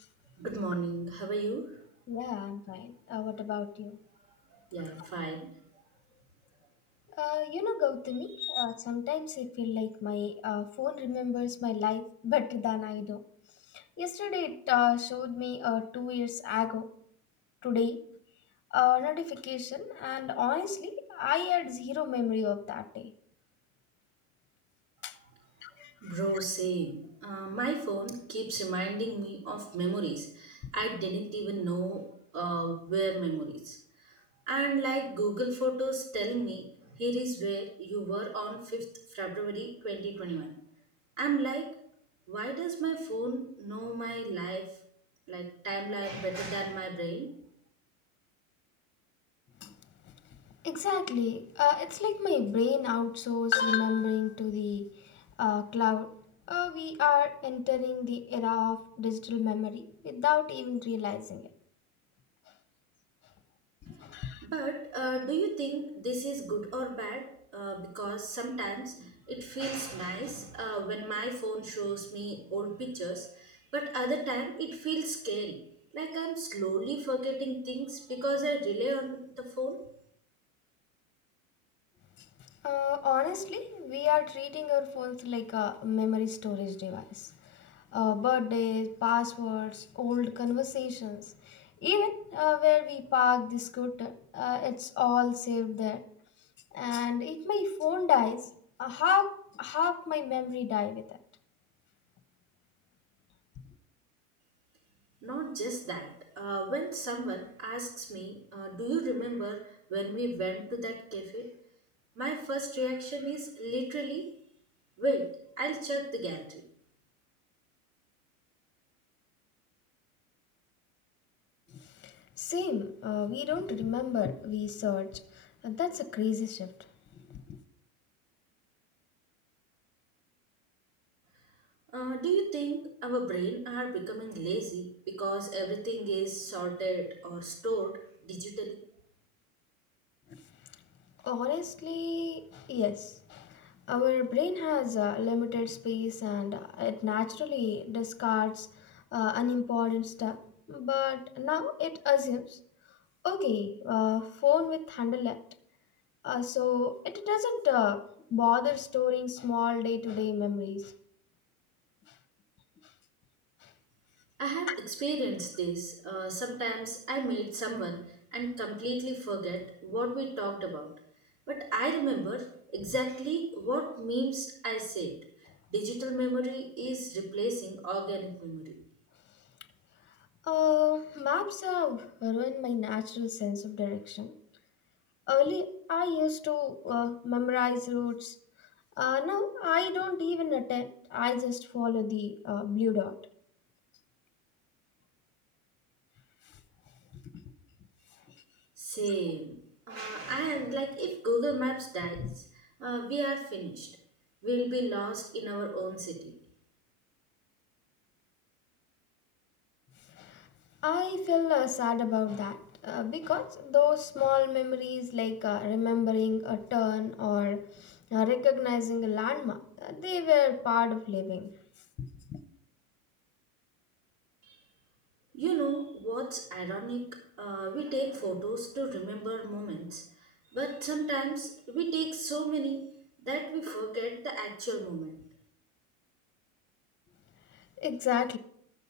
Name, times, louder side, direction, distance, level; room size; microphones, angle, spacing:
voice 1, 0.4-1.7 4.5-5.5 8.3-8.4 26.0-32.0 32.3-34.2 34.5-36.6 37.0-40.5 41.2-41.7 42.3-44.8 45.3-47.3 64.4-67.2 67.5-75.6 75.9-79.8 105.2-111.5 112.1-114.3 115.0-115.3 115.6-116.6 131.9-137.9 138.2-138.8 164.4-170.9 171.5-175.1 175.4-178.8 198.8-199.5 199.9-203.9 204.4-206.3 224.5-224.6 225.3-227.1 227.4-232.8 233.2-235.2, right 2 dB, 75° right, 3.3 m, -33 dB
voice 2, 2.1-4.0 7.2-13.2 14.0-16.9 17.6-18.0 18.7-23.1 25.0-25.1 25.6-25.9 26.3-26.4 49.6-49.7 50.6-54.8 55.4-56.1 56.5-61.4 63.9-64.5 82.6-87.3 87.9-96.0 96.7-98.4 98.8-99.3 99.5-101.2 122.4-125.1 125.4-126.7 127.3-127.4 141.2-143.5 143.9-148.7 149.1-150.4 150.7-152.6 153.2-155.4 156.2-158.0 158.3-160.9 164.7-164.8 180.5-184.3 185.3-188.3 189.0-193.1 202.2-202.3 210.2-210.4 210.8-212.6 212.8-221.5 222.0-222.4 237.8-238.4, left 9 dB, 25° left, 0.9 m, -30 dB
14.0 x 6.7 x 5.5 m
hypercardioid pair, 100°, 43 cm